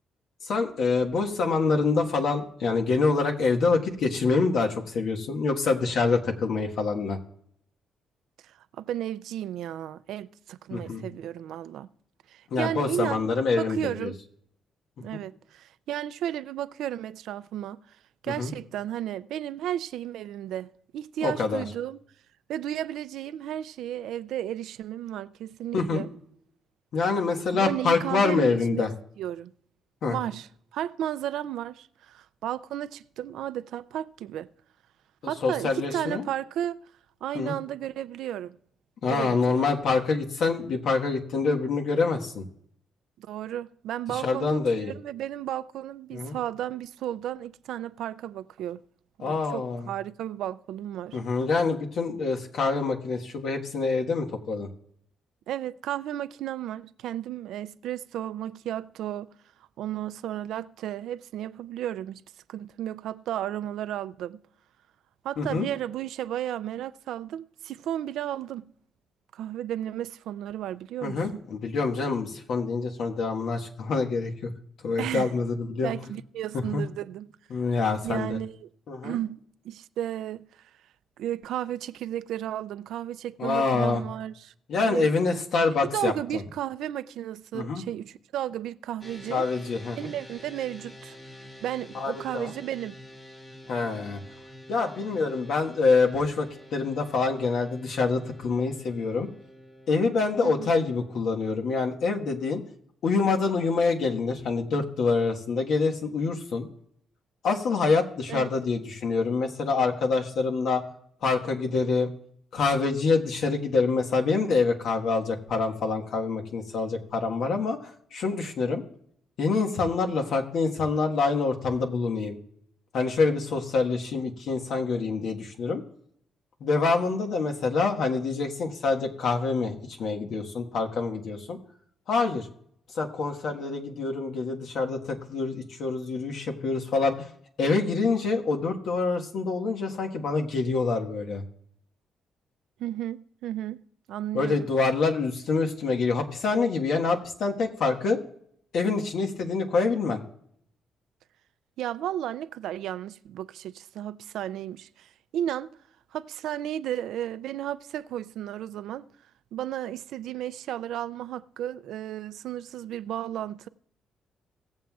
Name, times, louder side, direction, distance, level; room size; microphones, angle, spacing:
voice 1, 0.4-7.2 10.7-11.0 12.5-14.1 15.1-15.2 18.3-18.5 21.2-21.6 25.7-26.0 26.9-28.9 30.0-30.2 35.4-36.2 37.3-37.6 39.0-42.4 44.2-44.9 46.1-46.4 49.2-49.9 51.1-54.7 65.4-65.7 71.0-74.5 74.8-75.9 76.7-76.8 77.5-78.4 78.9-79.2 83.4-84.0 84.7-86.4 87.5-87.8 89.3-90.1 91.9-92.5 93.7-94.2 94.7-99.3 99.9-102.6 103.0-106.7 107.4-110.8 111.2-112.1 112.5-117.8 118.1-118.8 119.4-122.4 122.9-125.8 126.6-131.6 132.1-132.5 132.9-137.3 137.6-141.4 144.3-148.2 148.7-150.2, left 4 dB, 70° left, 1.4 m, -26 dB
voice 2, 8.4-11.9 12.3-13.2 13.6-14.1 15.0-18.0 18.2-22.0 22.5-26.1 27.5-29.5 30.1-34.5 35.3-36.8 37.2-38.6 39.1-39.6 43.2-48.8 49.2-51.2 55.5-59.3 59.8-62.2 62.5-64.4 65.2-68.7 69.3-71.4 75.0-75.3 75.8-77.3 78.0-78.7 79.0-79.4 79.6-80.6 81.2-84.5 84.8-85.1 85.9-89.5 90.0-91.2 91.6-92.9 100.4-100.7 108.3-108.5 142.8-143.8 144.1-144.7 151.8-155.7 156.1-159.1 159.5-163.7, right 11 dB, 80° right, 0.4 m, -33 dB
sound 1, 89.0-101.2, left 1 dB, 25° left, 2.1 m, -48 dB
18.5 x 7.4 x 2.3 m
cardioid pair, 90°, 0 cm